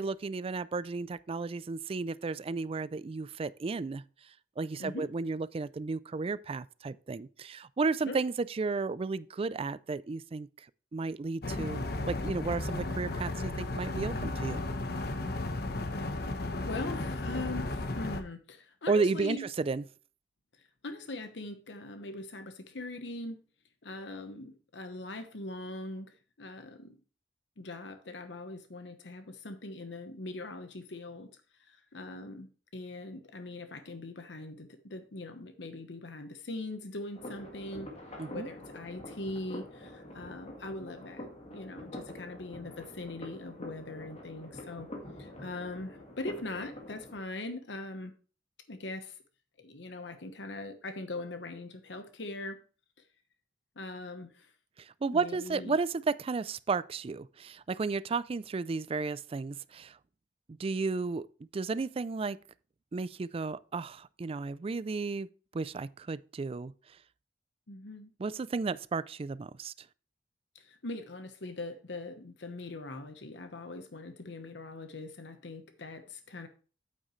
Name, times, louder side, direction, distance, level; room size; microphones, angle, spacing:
voice 1, 0.0-4.0 4.6-10.7 10.9-14.6 18.9-19.8 38.2-38.5 55.0-60.0 60.6-61.3 61.5-62.4 62.9-65.3 65.5-66.7 68.2-69.7, right 4 dB, 35° right, 0.4 m, -33 dB
voice 2, 4.8-5.1 8.1-8.2 16.6-19.5 20.6-23.4 23.8-27.0 27.6-31.3 31.6-32.5 32.7-37.9 38.3-41.3 41.5-44.9 45.2-48.1 48.7-49.2 49.6-52.6 53.8-54.5 55.1-55.8 67.7-68.1 70.5-76.5, left 2 dB, 85° left, 1.1 m, -41 dB
sound 1, 11.4-18.2, left 2 dB, 60° left, 1.0 m, -34 dB
sound 2, 37.1-47.2, left 1 dB, 40° left, 1.9 m, -46 dB
8.9 x 8.8 x 3.2 m
head